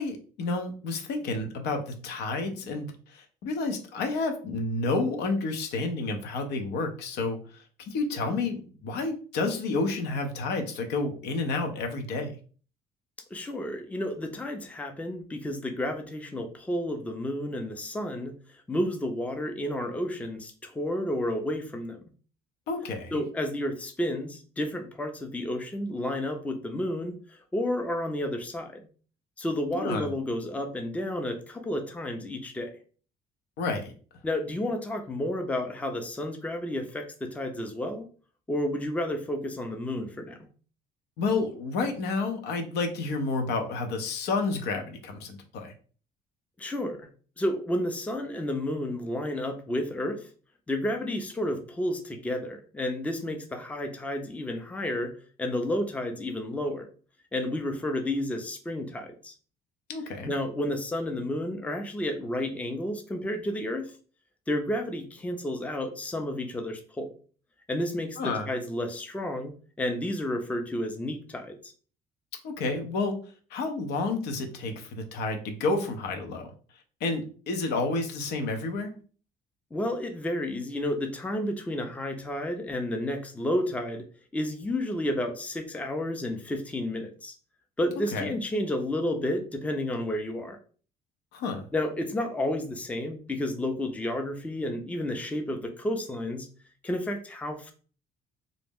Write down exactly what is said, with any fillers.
I, you know, was thinking about the tides and realized I have no understanding of how they work. So, could you tell me why does the ocean have tides that go in and out every day? Sure. You know, the tides happen because the gravitational pull of the moon and the sun moves the water in our oceans toward or away from them. So, Okay. as the Earth spins, different parts of the ocean line up with the moon or are on the other side. So, the water Huh. level goes up and down a couple of times each day. Right. Now, do you want to talk more about how the sun's gravity affects the tides as well? Or would you rather focus on the moon for now? Well, right now, I'd like to hear more about how the sun's gravity comes into play. Sure. So when the sun and the moon line up with Earth, their gravity sort of pulls together, and this makes the high tides even higher and the low tides even lower. And we refer to these as spring tides. Okay. Now, when the sun and the moon are actually at right angles compared to the Earth, their gravity cancels out some of each other's pull. And this makes the Huh. tides less strong, and these are referred to as neap tides. Okay. Well, how long does it take for the tide to go from high to low? And is it always the same everywhere? Well, it varies. You know, the time between a high tide and the next low tide is usually about six hours and fifteen minutes. But this Okay. can change a little bit depending on where you are. Huh. Now, it's not always the same because local geography and even the shape of the coastlines can affect how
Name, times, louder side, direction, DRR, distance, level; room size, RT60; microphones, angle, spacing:
voice 1, 0.0-7.4 7.9-12.4 22.7-23.2 29.7-30.1 33.6-33.9 41.2-45.7 59.9-60.3 68.2-68.5 72.4-73.2 73.5-76.5 77.0-79.0 88.1-88.4 91.3-91.7, left 3 dB, 85° left, 5 dB, 0.6 m, -30 dB
voice 2, 13.3-18.3 18.7-22.0 23.1-27.1 27.5-28.8 29.4-32.7 34.2-38.1 38.5-40.4 46.6-47.1 47.4-50.2 50.7-55.1 55.4-56.9 57.3-59.3 60.3-63.9 64.5-67.1 67.7-71.6 79.7-84.1 84.3-87.3 87.8-90.6 91.7-96.5 96.8-97.7, left 1 dB, 10° left, 5 dB, 0.4 m, -31 dB
2.5 x 2.0 x 3.5 m, 0.40 s
cardioid pair, 110°, 17 cm